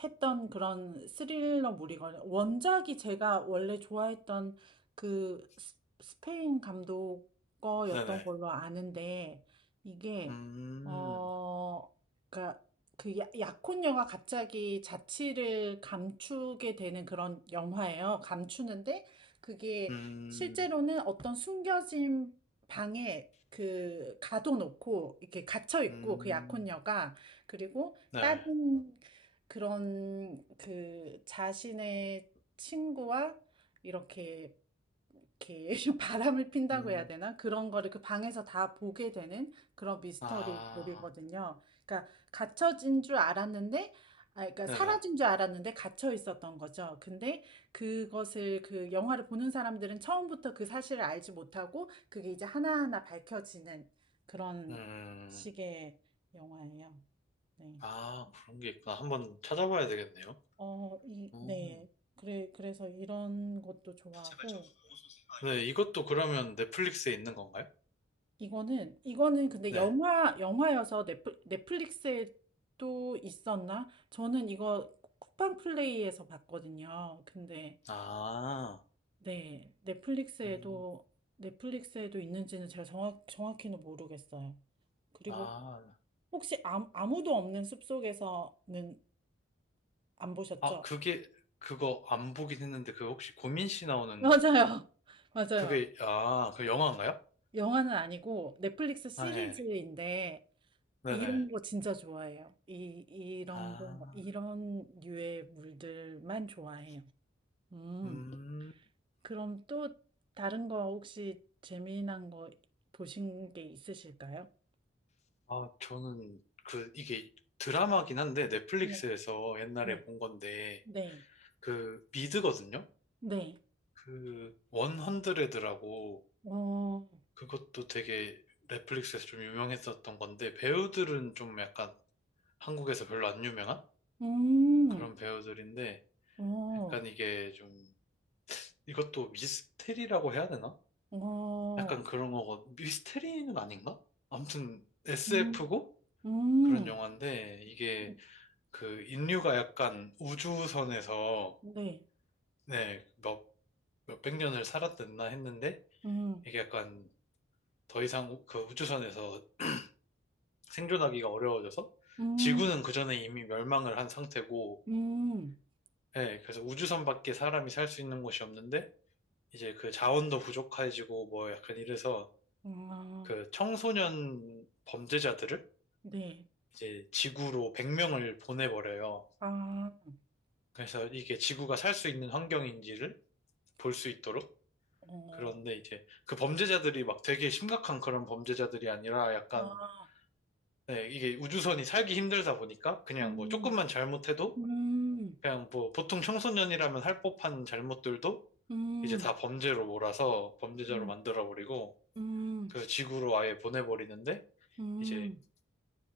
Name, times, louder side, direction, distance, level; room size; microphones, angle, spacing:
voice 1, 0.0-5.7 6.0-7.2 7.6-9.4 9.8-10.3 10.8-11.9 12.3-12.6 13.0-22.3 22.7-23.2 23.5-27.9 28.2-29.2 29.5-32.2 32.6-33.3 33.8-34.5 35.4-39.5 39.8-41.6 41.9-53.8 54.3-54.8 55.3-55.9 56.3-57.0 57.6-57.8 60.6-61.9 62.2-64.7 68.4-72.3 72.8-74.9 75.4-77.7 79.2-81.0 81.4-84.6 85.2-85.5 86.3-89.0 90.2-90.8 94.2-95.8 97.5-100.4 101.1-107.0 107.7-108.2 109.2-109.9 110.4-112.5 113.0-114.5 118.8-119.0 119.8-120.0 120.9-121.2 123.2-123.6 126.4-127.0 134.2-135.1 136.4-137.0 141.1-141.9 145.3-145.6 146.2-147.0 148.1-148.2 151.6-152.0 156.0-156.4 162.2-162.6 164.9-165.6 172.6-173.3 176.0-176.5 179.4-180.2 185.1-185.6 189.6-190.0 193.2-193.7 194.6-195.3 198.7-199.3 200.9-201.1 202.2-202.7 204.8-205.4, right 3 dB, 25° right, 0.4 m, -36 dB
voice 2, 7.9-8.2 10.3-11.3 19.9-20.6 25.9-26.6 28.1-28.4 36.7-37.0 40.2-41.1 44.7-44.9 54.7-55.5 57.8-60.3 61.3-61.8 64.1-64.6 64.9-67.7 69.7-69.9 77.8-78.8 80.4-80.8 85.3-85.9 90.6-91.3 91.6-94.3 95.6-97.2 99.2-99.6 101.0-101.4 103.5-104.2 108.0-108.7 115.5-116.4 116.6-117.3 117.6-120.8 121.6-122.8 124.0-126.2 127.4-128.4 128.7-131.9 132.6-133.8 135.0-136.0 136.9-137.9 138.5-140.7 141.8-144.0 144.3-145.8 146.7-148.5 148.7-151.5 152.7-153.4 154.1-155.8 156.5-157.1 157.9-159.9 160.7-164.8 166.1-168.9 169.5-172.3 173.2-175.6 176.7-179.2 180.7-183.1 183.8-184.4 185.3-189.8 190.9-194.5 195.4-198.4 199.0-201.9 202.7-204.4 205.0-205.3, left 3 dB, 35° left, 0.5 m, -36 dB
9.8 x 4.6 x 2.6 m
head